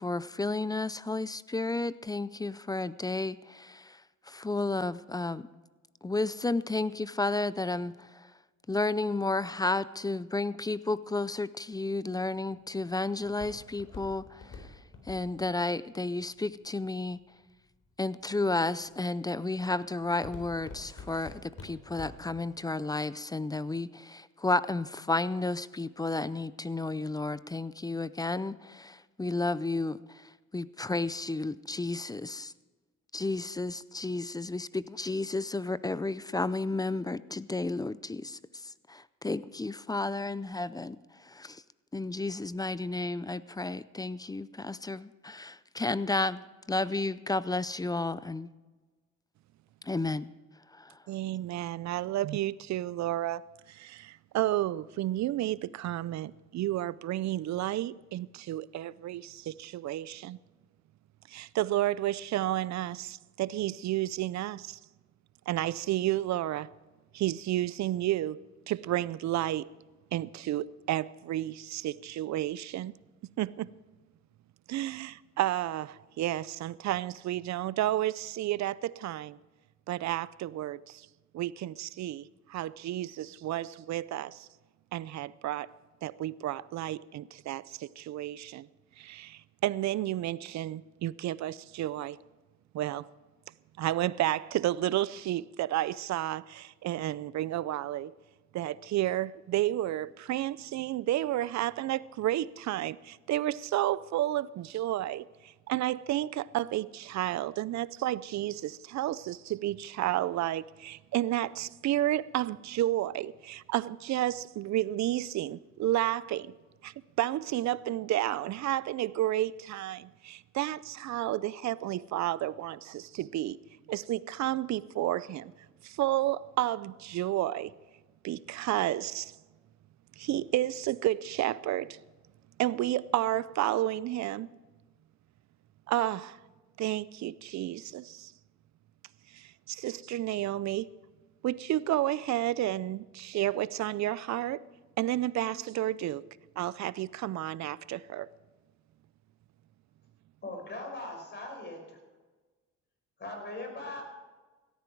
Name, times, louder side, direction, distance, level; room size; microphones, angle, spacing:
voice 1, 0.0-5.5 6.0-8.3 8.7-14.8 15.1-17.2 18.0-32.5 33.1-41.6 41.9-46.4 46.7-48.5 49.8-50.3 50.7-51.0, left 2 dB, 15° left, 0.4 m, -32 dB
Walk footsteps, 12.1-17.2 17.8-18.3 18.8-19.2 19.5-22.4 22.7-22.8, left 4 dB, 55° left, 4.0 m, -46 dB
voice 2, 51.1-53.4 53.7-60.4 61.3-64.8 65.5-66.7 67.1-69.7 70.1-72.9 73.4-73.7 74.7-79.4 79.9-81.1 81.3-84.5 84.9-85.7 86.0-88.7 89.0-92.2 92.7-93.1 93.8-98.1 98.5-116.5 116.8-123.6 123.9-125.5 125.8-127.7 128.2-129.3 130.2-132.0 132.6-134.5 135.9-136.4 136.8-138.3 139.3-140.9 141.4-144.6 145.0-146.3 146.6-148.3, right 14 dB, 65° right, 0.5 m, -31 dB
voice 3, 150.4-152.0 153.2-154.0, left 2 dB, 35° left, 4.9 m, -40 dB
17.5 x 13.5 x 4.7 m
cardioid pair, 90°, 30 cm